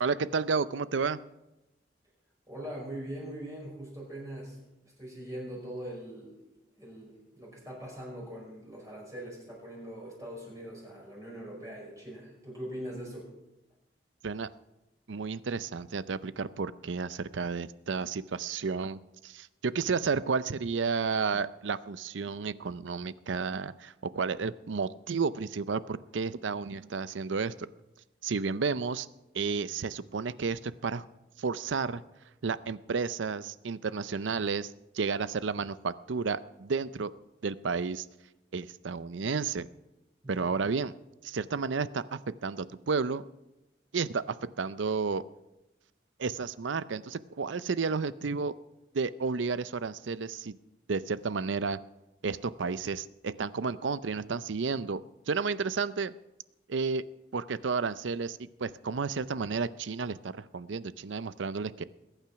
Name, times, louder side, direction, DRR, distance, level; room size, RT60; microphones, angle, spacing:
voice 1, 0.0-1.2 14.2-14.5 15.1-27.7 28.2-29.1 29.3-31.1 31.4-32.0 32.4-37.1 37.4-38.1 38.5-39.7 40.3-40.9 41.2-43.2 43.9-45.2 46.2-48.6 48.9-50.5 50.9-51.8 52.2-55.0 55.3-56.1 56.7-57.0 57.3-61.8, right 5 dB, 85° right, 16 dB, 0.6 m, -32 dB
voice 2, 2.5-6.4 6.8-13.3 40.2-40.5, right 1 dB, 15° right, -3 dB, 5.3 m, -42 dB
20.5 x 9.0 x 5.8 m, 0.96 s
head